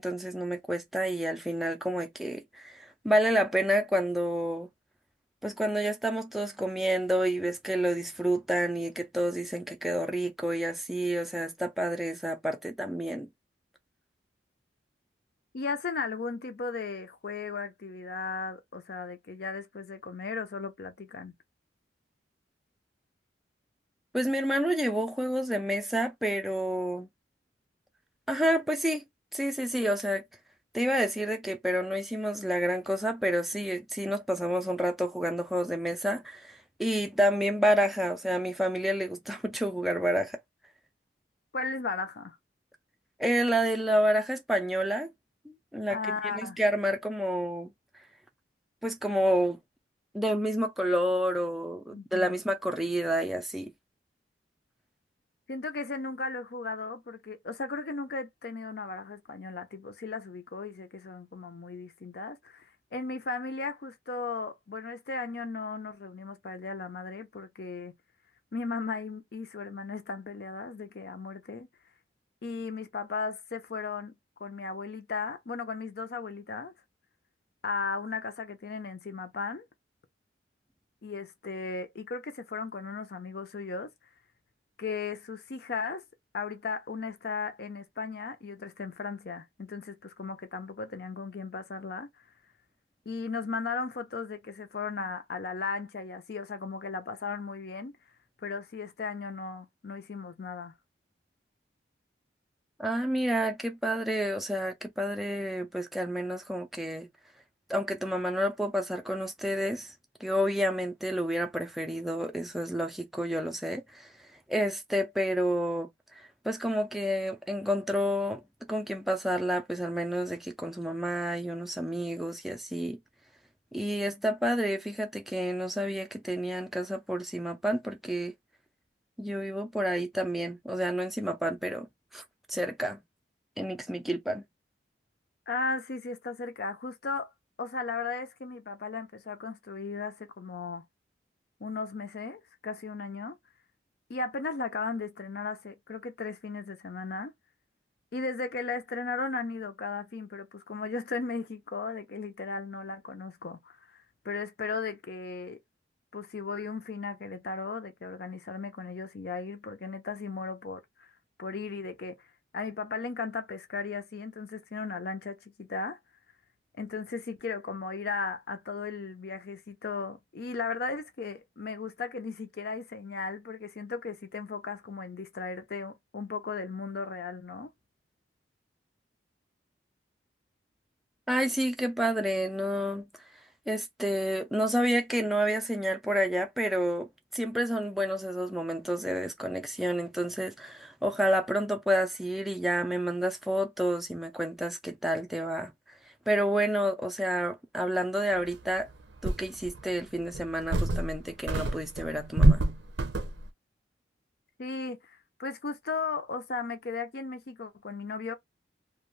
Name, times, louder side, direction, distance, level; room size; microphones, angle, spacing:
voice 1, 0.0-4.7 5.4-13.3 24.1-27.1 28.3-29.0 29.3-30.2 30.7-40.4 43.2-45.1 45.5-47.7 48.8-49.6 50.1-53.7 102.8-107.1 107.7-109.9 110.2-114.1 114.5-115.9 116.2-118.4 118.7-123.0 123.7-128.3 129.2-131.9 132.1-132.2 132.5-133.0 133.6-134.4 181.3-183.1 183.7-187.1 187.3-195.7 196.3-198.9 199.2-202.6, equal, ahead, 0.4 m, -29 dB
voice 2, 15.5-21.3 41.5-42.4 45.9-46.6 51.9-52.3 55.5-62.7 62.9-67.9 68.5-71.7 72.4-76.7 77.6-79.7 81.0-83.9 84.8-86.0 86.3-92.1 93.1-97.9 98.4-100.7 135.5-137.3 137.6-140.8 141.6-143.4 144.1-147.3 148.1-153.8 154.2-155.6 156.1-161.1 161.4-162.2 162.5-166.0 166.8-177.7 204.6-208.3, left 4 dB, 60° left, 0.5 m, -36 dB
sound 1, 198.6-198.7 199.2-199.8 200.3-201.2 201.5-203.5, right 1 dB, 75° right, 0.6 m, -25 dB
2.4 x 2.2 x 3.1 m
head